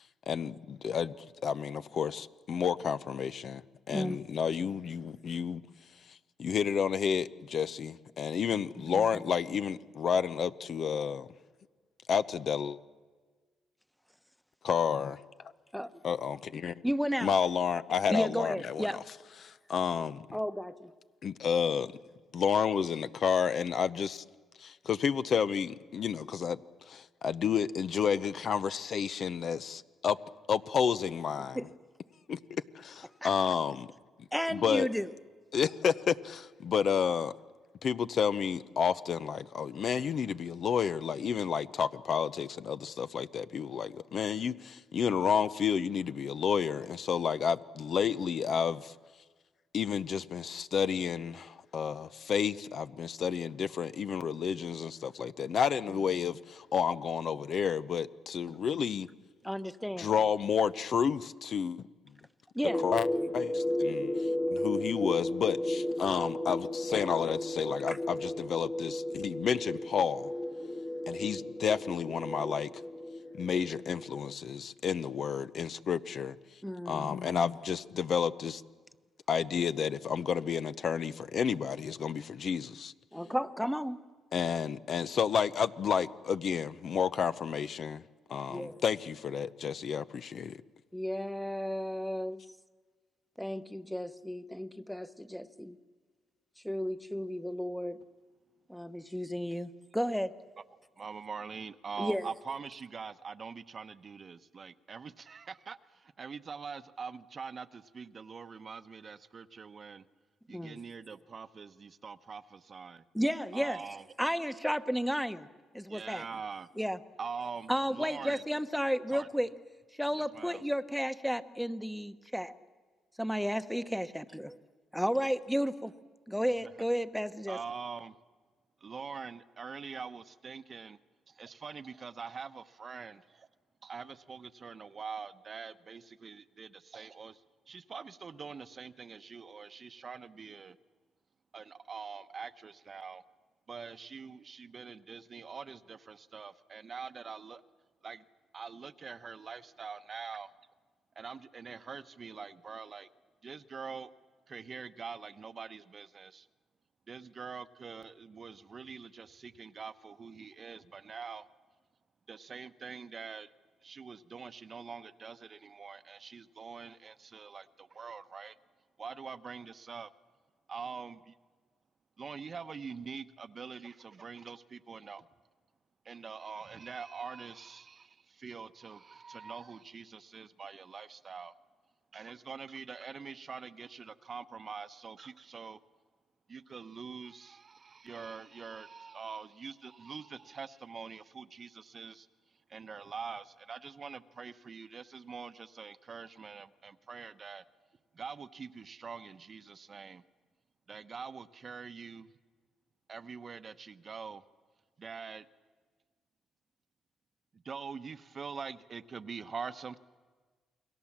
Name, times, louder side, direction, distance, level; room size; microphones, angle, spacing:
voice 1, 0.3-1.1 1.4-5.6 6.1-11.3 12.1-12.8 14.6-15.2 16.0-16.7 17.2-18.9 19.4-20.3 21.2-21.9 22.3-24.2 24.6-26.6 26.9-30.2 30.5-31.6 32.3-32.4 32.7-33.9 34.5-34.9 35.5-37.3 37.8-48.9 49.7-59.1 60.0-61.8 62.8-63.1 63.3-64.1 64.5-70.3 71.1-72.7 73.3-76.4 76.9-78.6 79.3-82.9 84.3-88.0 88.3-90.6, left 7 dB, 55° left, 0.7 m, -31 dB
voice 2, 8.7-9.2 15.7-15.9 16.8-17.3 18.1-19.0 20.3-20.9 31.5-31.7 33.2-33.3 34.3-35.1 58.5-58.6 59.4-60.1 62.5-62.8 67.9-68.0 76.6-77.2 83.1-84.0 88.5-88.8 90.9-92.4 93.4-95.8 96.6-98.0 98.7-100.3 102.0-102.2 110.5-110.8 113.1-115.5 115.7-116.2 116.8-117.0 117.7-119.5 120.0-122.6 123.2-124.5 124.9-125.9 126.3-127.6, equal, ahead, 1.1 m, -33 dB
sound 1, 62.6-74.3, left 1 dB, 20° left, 1.5 m, -34 dB
voice 3, 100.7-110.0 110.5-113.0 113.5-114.1 115.9-116.7 117.2-118.4 119.1-119.3 120.1-120.6 126.8-126.9 127.5-128.2 128.8-131.0 131.3-133.5 133.8-140.8 141.5-143.2 143.7-147.6 148.0-148.2 148.5-150.5 151.2-153.1 153.4-154.1 154.5-156.5 157.1-161.5 162.3-163.5 163.8-168.6 169.0-170.1 170.7-171.4 172.2-175.3 176.0-181.5 182.1-185.8 186.5-192.3 192.7-197.6 198.1-200.2 200.9-202.3 203.1-204.4 205.0-205.5 207.5-210.0, right 5 dB, 40° right, 0.9 m, -44 dB
29.0 x 22.5 x 7.4 m
cardioid pair, 90°, 0 cm